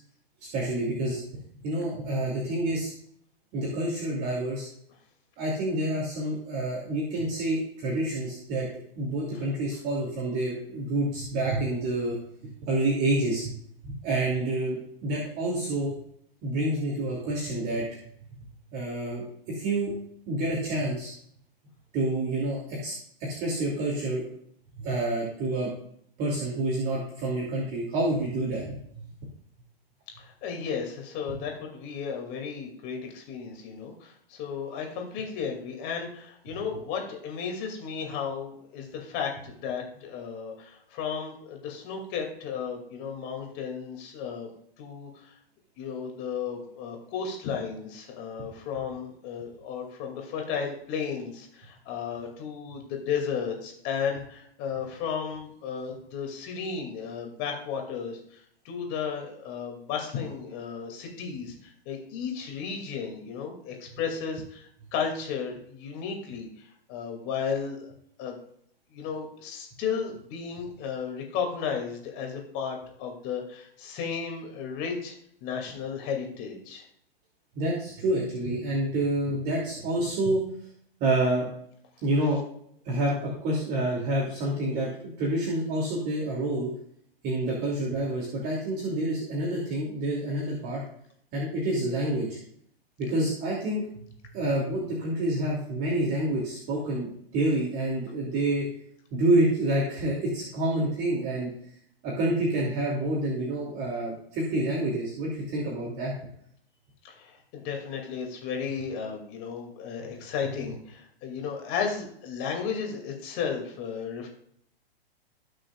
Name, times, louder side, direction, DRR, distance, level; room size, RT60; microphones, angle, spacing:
voice 1, 0.4-1.2 1.6-2.9 3.5-4.7 5.4-8.7 9.0-13.5 13.8-15.9 16.4-17.9 18.7-19.9 20.3-21.1 21.9-24.3 24.8-25.7 26.2-28.8 77.5-80.4 81.0-81.5 82.0-82.4 82.8-86.7 87.2-90.8 91.3-92.4 93.0-93.9 94.3-98.7 99.1-101.5 102.0-106.1, right 1 dB, 30° right, -3 dB, 2.6 m, -28 dB
voice 2, 30.2-44.5 44.8-45.3 45.8-67.9 68.2-68.4 68.9-75.1 75.4-76.8 107.0-114.3, left 6 dB, 35° left, 2 dB, 2.5 m, -34 dB
18.0 x 6.4 x 2.4 m, 0.67 s
hypercardioid pair, 120°, 31 cm